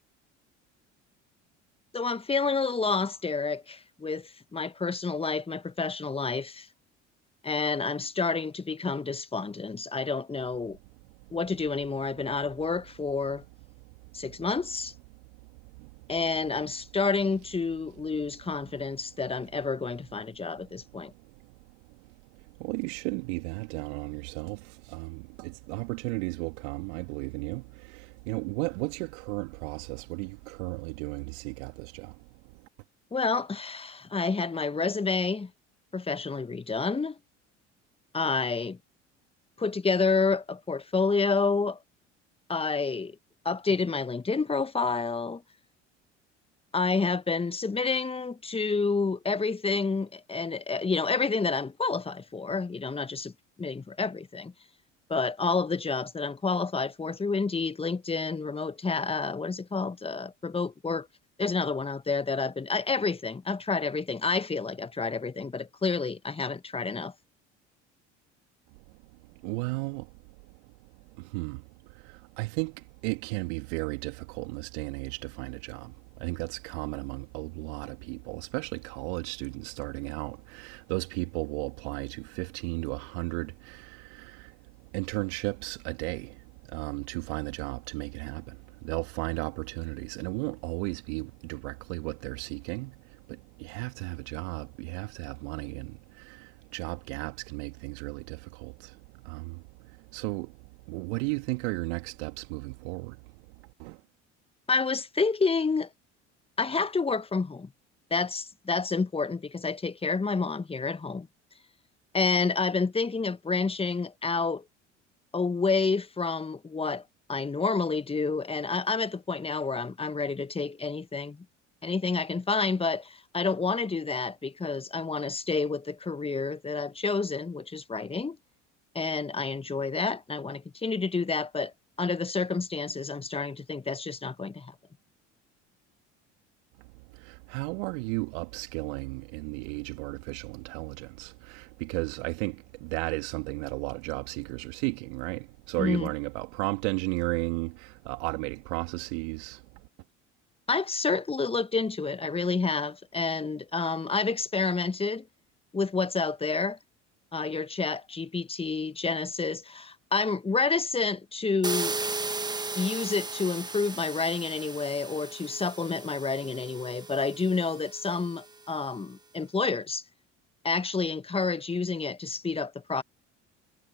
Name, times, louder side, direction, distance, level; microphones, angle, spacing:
voice 1, 1.9-6.7 7.4-10.8 11.3-13.4 14.1-14.9 16.1-21.1 33.1-35.5 35.9-37.2 38.1-38.8 39.6-41.8 42.5-43.1 43.4-45.4 46.7-53.3 53.6-54.5 55.1-61.1 61.4-67.1 104.7-105.9 106.6-107.7 108.1-111.3 112.1-114.6 115.3-117.0 117.3-121.4 121.8-128.4 128.9-131.7 132.0-134.7 145.8-146.1 150.7-155.3 155.7-156.8 157.3-162.0 162.7-170.0 170.6-173.0, left 4 dB, 15° left, 1.5 m, -29 dB
voice 2, 15.1-16.1 21.1-32.7 68.7-104.0 136.8-149.9, right 30 dB, 65° right, 2.7 m, -35 dB
sound 1, 161.6-168.5, right 3 dB, 10° right, 1.5 m, -36 dB
figure-of-eight pair, 65°, 36 cm